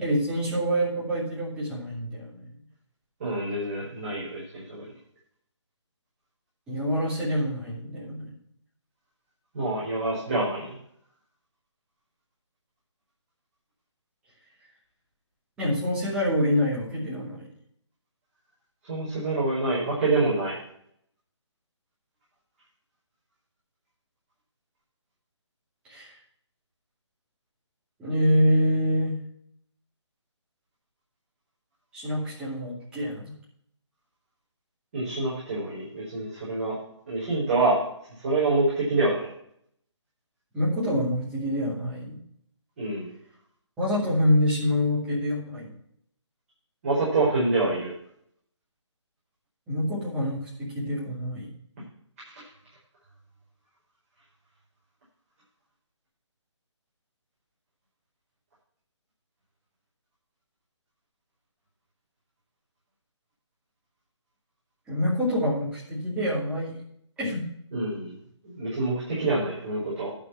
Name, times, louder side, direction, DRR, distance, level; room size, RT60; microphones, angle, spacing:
voice 1, 0.0-2.4 6.7-8.4 15.6-17.5 25.9-26.1 28.0-29.2 31.9-33.3 40.5-42.2 43.8-45.8 49.7-51.5 64.9-66.8 67.2-67.5, equal, 5° right, -7 dB, 2.5 m, -26 dB
voice 2, 3.2-4.9 9.5-10.7 18.8-20.6 34.9-36.8 37.1-37.8 38.2-39.3 42.8-43.1 46.8-47.9 52.3-52.5 67.7-68.1 68.4-70.1, right 2 dB, 30° right, -8 dB, 4.8 m, -26 dB
11.0 x 5.3 x 7.0 m, 0.68 s
hypercardioid pair, 170°, 16 cm